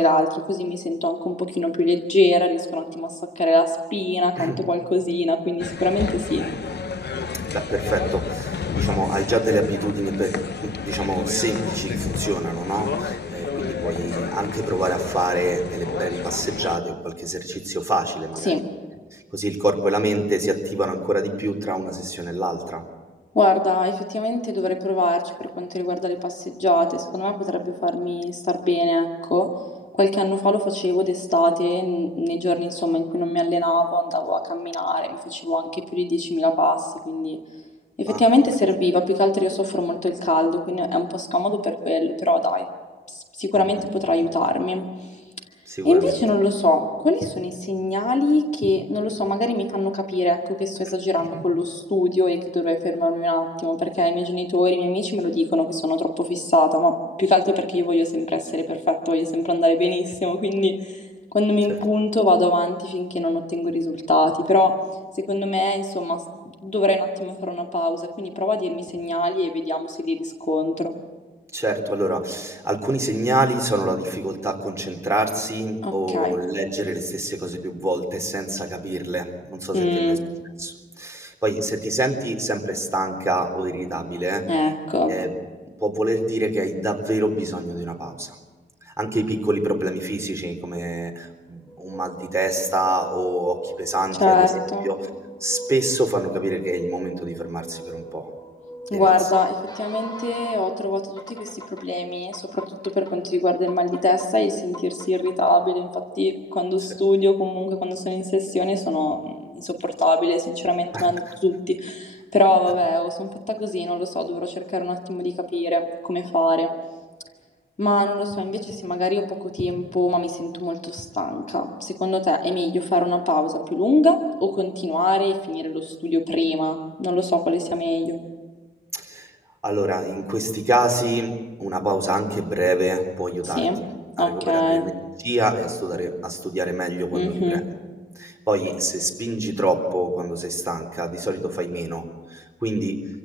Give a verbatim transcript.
altri, così mi sento anche un pochino più leggera, riesco un attimo a staccare la spina, canto qualcosina, quindi sicuramente sì. Beh, perfetto. Diciamo, hai già delle abitudini per, diciamo, semplici che funzionano, no? Eh, quindi puoi anche provare a fare delle brevi passeggiate o qualche esercizio facile, magari. Sì. Così il corpo e la mente si attivano ancora di più tra una sessione e l'altra. Guarda, effettivamente dovrei provarci per quanto riguarda le passeggiate, secondo me potrebbe farmi star bene, ecco. Qualche anno fa lo facevo d'estate, n- nei giorni insomma in cui non mi allenavo, andavo a camminare, mi facevo anche più di diecimila passi, quindi effettivamente serviva, più che altro io soffro molto il caldo, quindi è un po' scomodo per quello, però dai, s- sicuramente potrà aiutarmi. E invece non lo so, quali sono i segnali che, non lo so, magari mi fanno capire, ecco, che sto esagerando con lo studio e che dovrei fermarmi un attimo, perché i miei genitori, i miei amici me lo dicono che sono troppo fissata, ma più che altro perché io voglio sempre essere perfetta, voglio sempre andare benissimo, quindi quando mi Certo. impunto vado avanti finché non ottengo risultati, però secondo me, insomma, s- dovrei un attimo fare una pausa, quindi prova a dirmi i segnali e vediamo se li riscontro. Certo, allora, alcuni segnali sono la difficoltà a concentrarsi Ok. o leggere le stesse cose più volte senza capirle. Non so se ti è mai Mm, successo. Poi, se ti senti sempre stanca o irritabile, ecco. eh, può voler dire che hai davvero bisogno di una pausa. Anche i piccoli problemi fisici, come un mal di testa o occhi pesanti, ad Certo. esempio, spesso fanno capire che è il momento di fermarsi per un po' e Guarda, rilassarsi. effettivamente ho trovato tutti questi problemi, soprattutto per quanto riguarda il mal di testa e il sentirsi irritabile. Infatti, quando Sì. studio, comunque quando sono in sessione, sono mm, insopportabile, sinceramente mi hanno detto tutti. Però vabbè, sono fatta così, non lo so, dovrò cercare un attimo di capire come fare. Ma non lo so, invece se magari ho poco tempo, ma mi sento molto stanca, secondo te è meglio fare una pausa più lunga o continuare e finire lo studio prima? Non lo so quale sia meglio. Allora, in questi casi una pausa anche breve può Sì? aiutarti a Ok. recuperare l'energia e a studiare, a studiare meglio quando riprendi. Mhm. Poi, se spingi troppo quando sei stanca, di solito fai meno. Quindi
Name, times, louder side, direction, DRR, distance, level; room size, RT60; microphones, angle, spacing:
voice 1, 0.0-6.4 18.4-18.6 23.3-29.5 29.9-37.4 38.0-42.6 43.1-44.8 45.8-56.9 57.2-61.0 61.3-64.7 65.3-66.2 66.6-70.9 75.8-76.3 79.7-80.2 84.5-85.2 94.2-94.9 98.9-105.9 106.2-116.7 117.8-128.2 133.4-133.8 134.2-134.9 137.1-137.6, left 1 dB, 40° left, 3 dB, 2.2 m, -22 dB
sound 1, 5.6-16.8, left 6 dB, 65° left, 0.7 m, -30 dB
voice 2, 7.1-18.5 19.1-22.8 38.1-38.2 43.5-43.9 45.7-46.2 51.2-51.3 61.7-61.8 71.5-80.2 80.6-84.4 85.0-85.3 85.8-88.4 88.8-94.5 94.8-95.1 95.4-98.3 98.9-99.3 106.8-106.9 110.9-111.1 128.9-129.3 129.6-131.3 131.6-133.9 134.2-134.9 135.2-137.6 138.2-142.0 142.3-143.0, right 1 dB, 15° right, 2 dB, 3.7 m, -26 dB
sound 2, 91.7-100.7 101.2-101.8 102.3-103.1 103.7-104.3 104.7-105.5, right 1 dB, 20° left, 4.4 m, -39 dB
26.0 x 16.5 x 7.9 m, 1.3 s
wide cardioid pair, 80°, 19 cm